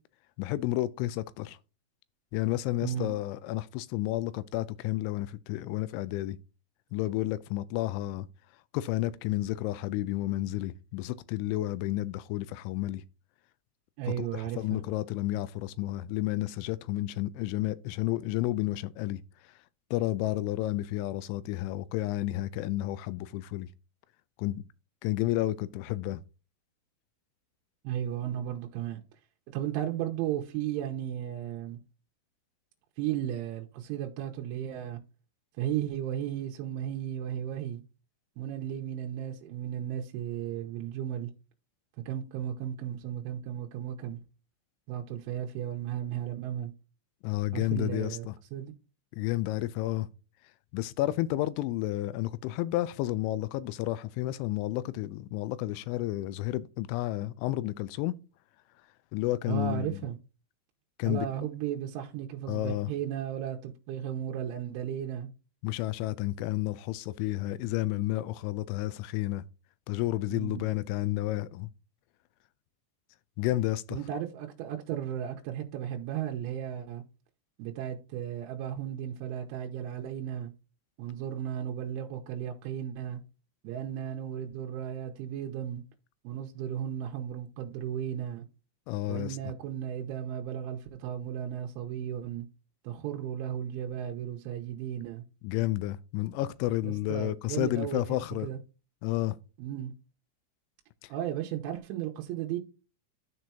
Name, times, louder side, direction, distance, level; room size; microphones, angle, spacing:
voice 1, 0.4-1.6 2.3-6.4 6.9-8.3 8.7-13.0 14.2-19.2 19.9-23.7 24.4-24.6 25.0-26.2 47.2-48.3 49.1-50.1 50.7-58.1 59.1-60.0 61.0-61.3 62.5-62.9 65.6-69.4 69.9-71.7 73.4-74.0 88.9-89.4 95.4-98.5 99.0-99.4 101.0-101.1, left 16 dB, 85° left, 2.8 m, -31 dB
voice 2, 2.8-3.1 14.0-14.8 27.8-29.0 29.5-31.8 33.0-35.0 35.6-37.8 38.4-41.3 42.1-44.2 44.9-46.7 47.5-48.7 59.5-60.2 61.0-65.3 70.3-70.6 73.9-77.0 77.6-80.5 81.0-83.2 83.6-85.8 86.2-88.5 89.1-92.5 92.8-95.2 96.8-98.6 99.6-99.9 101.1-102.6, right 10 dB, 85° right, 3.2 m, -35 dB
12.5 x 4.6 x 2.8 m
omnidirectional pair, 5.7 m